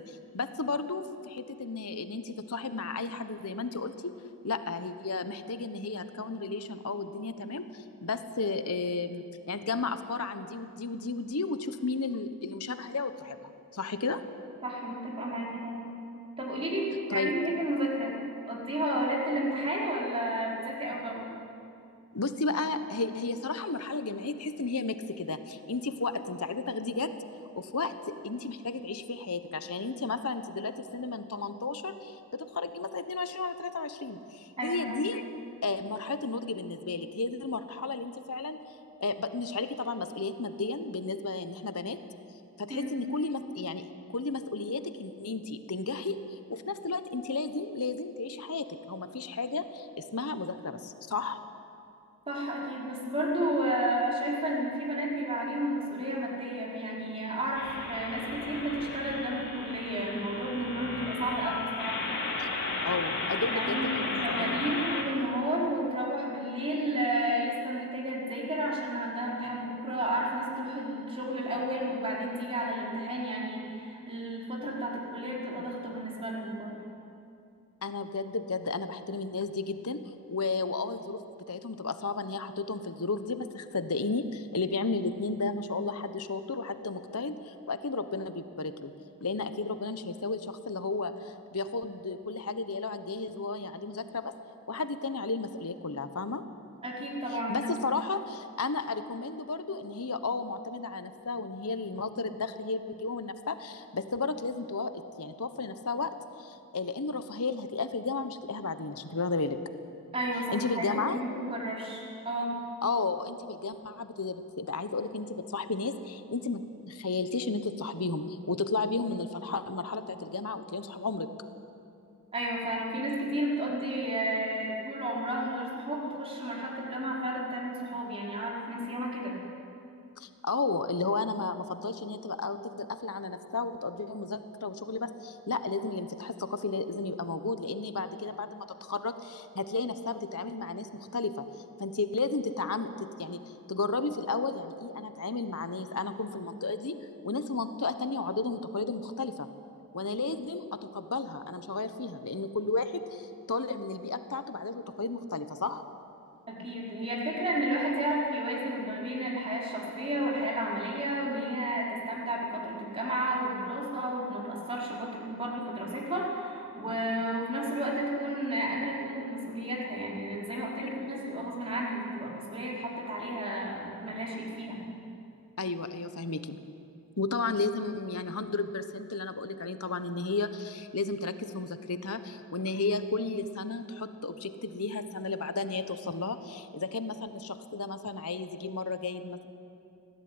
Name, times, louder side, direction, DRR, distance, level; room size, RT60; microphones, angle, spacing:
voice 1, 0.1-4.1 4.4-13.4 13.7-14.2 17.1-17.3 22.1-27.1 27.6-35.2 35.6-38.6 39.0-42.0 42.6-46.2 46.5-51.4 62.4-62.5 62.8-64.7 77.8-80.0 80.3-81.2 81.5-88.9 89.2-94.3 94.7-96.4 97.5-109.6 110.5-111.2 112.8-116.6 116.9-121.3 130.2-141.4 141.8-143.4 143.7-146.9 147.2-149.5 149.9-155.8 175.6-176.6 177.2-189.5, left 3 dB, 85° left, 11 dB, 1.2 m, -33 dB
voice 2, 14.6-15.9 16.4-18.2 18.5-21.3 34.6-35.0 42.7-42.9 52.3-62.1 63.5-76.7 96.8-97.7 110.1-112.5 122.3-129.3 156.5-174.8, right 1 dB, 25° right, -2 dB, 5.0 m, -32 dB
sound 1, 57.5-65.0, left 3 dB, 50° left, 4.5 m, -34 dB
25.5 x 17.0 x 9.7 m, 2.5 s
head